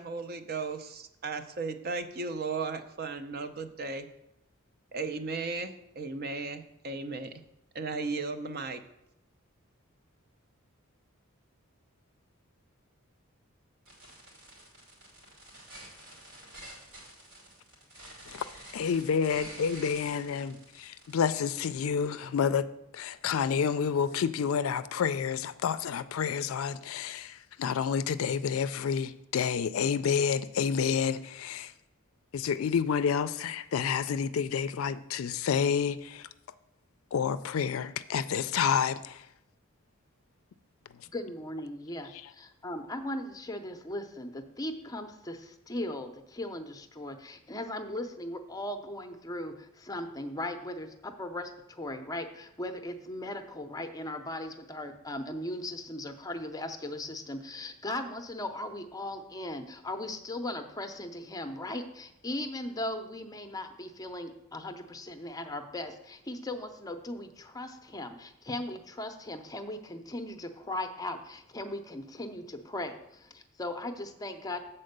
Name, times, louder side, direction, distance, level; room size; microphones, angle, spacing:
voice 1, 0.0-4.1 4.9-7.3 7.7-8.8, right 4 dB, 45° right, 0.6 m, -35 dB
Glitch Audio, 13.9-21.8, right 1 dB, 80° right, 2.8 m, -49 dB
voice 2, 18.7-22.7 22.9-27.3 27.6-31.7 32.3-36.2 37.1-39.1, left 7 dB, 70° left, 0.4 m, -29 dB
voice 3, 41.1-74.6, left 1 dB, 15° left, 0.6 m, -38 dB
7.5 x 4.3 x 6.6 m
head